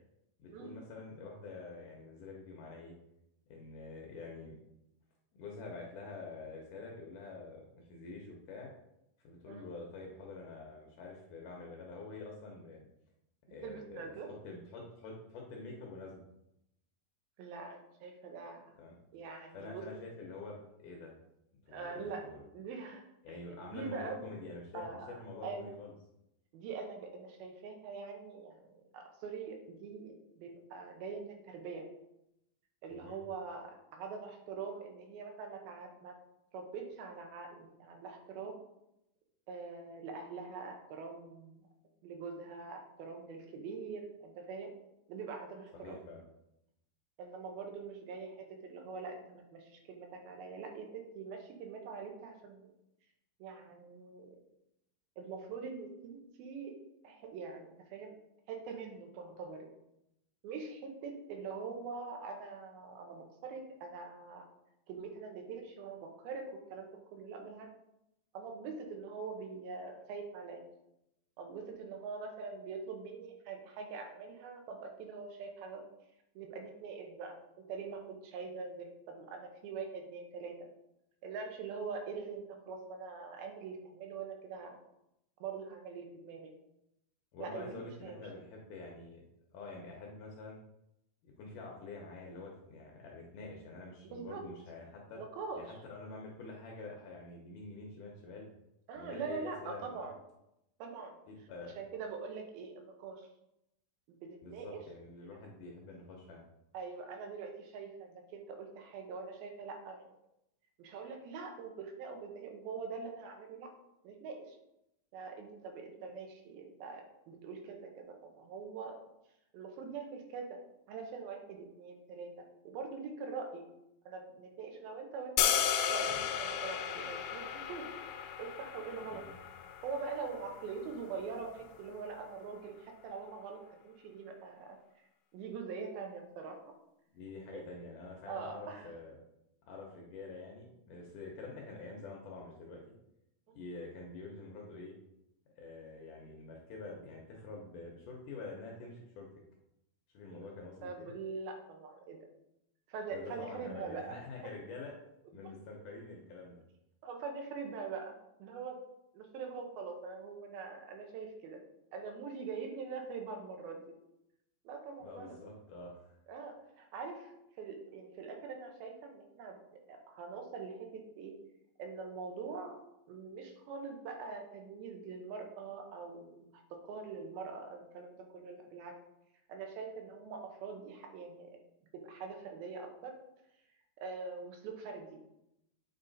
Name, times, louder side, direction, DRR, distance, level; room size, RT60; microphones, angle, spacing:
voice 1, 0.4-2.9 3.5-4.6 5.3-8.7 9.2-12.9 13.5-14.0 14.4-16.2 18.8-18.9 19.5-21.1 21.6-22.4 23.2-25.9 32.9-33.2 45.7-46.2 87.3-89.2 89.5-90.6 91.2-95.2 95.6-98.5 99.0-99.9 101.3-101.8 104.4-106.4 129.1-129.4 137.1-139.1 139.7-142.8 143.5-144.9 145.5-149.3 150.1-151.1 153.1-154.9 155.3-156.6 165.0-166.2, left 3 dB, 70° left, -1 dB, 2.2 m, -47 dB
voice 2, 13.5-14.3 17.4-18.8 19.1-19.8 21.7-22.2 22.5-24.2 24.7-25.7 26.5-31.9 32.8-36.2 36.5-38.6 39.5-41.6 42.0-44.7 45.1-46.0 47.2-52.7 53.4-54.3 55.2-56.7 57.0-58.1 58.5-59.7 60.4-64.5 64.9-67.7 68.3-70.6 71.4-75.8 76.4-77.4 77.7-80.7 81.2-84.8 85.4-86.5 87.4-87.7 88.0-88.2 94.1-94.4 95.2-95.6 98.9-100.2 100.8-101.2 101.8-103.3 104.1-104.8 106.7-110.1 110.8-113.7 114.0-114.6 115.1-119.0 119.5-120.6 120.9-122.3 122.6-123.6 124.1-125.5 125.9-127.9 128.4-129.2 129.8-134.8 135.3-136.8 137.5-137.8 138.3-138.9 143.5-143.6 150.3-150.5 150.8-152.2 152.9-154.2 155.8-155.9 157.0-158.1 158.4-158.8 159.1-161.6 161.9-163.8 164.6-165.4 166.3-171.3 171.8-172.8 173.1-178.9 179.5-181.5 181.9-183.1 184.0-185.1, right 5 dB, 80° right, 3 dB, 2.9 m, -43 dB
sound 1, 125.4-131.5, left 8 dB, 85° left, 2.5 m, -35 dB
8.7 x 4.3 x 4.0 m, 0.83 s
omnidirectional pair, 4.3 m